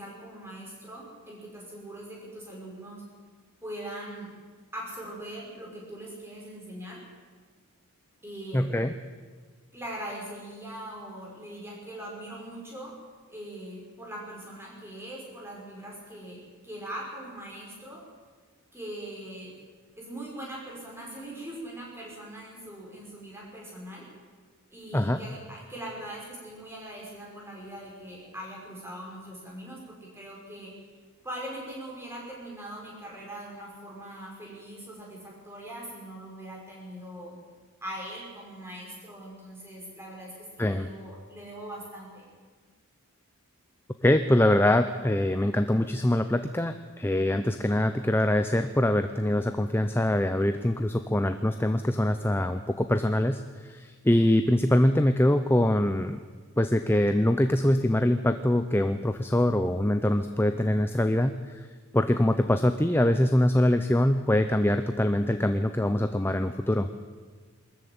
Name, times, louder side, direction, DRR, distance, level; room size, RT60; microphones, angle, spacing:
voice 1, 0.0-3.0 3.6-4.3 4.7-7.0 8.2-8.8 9.7-12.9 13.3-18.0 18.7-19.5 20.0-24.1 24.7-30.7 31.2-37.4 37.8-42.3, right 1 dB, 10° right, -3 dB, 5.8 m, -41 dB
voice 2, 8.5-8.9 24.9-25.2 40.6-40.9 44.0-56.2 56.6-61.5 61.9-66.9, left 1 dB, 10° left, 8 dB, 0.6 m, -24 dB
22.0 x 13.5 x 8.9 m, 1.5 s
head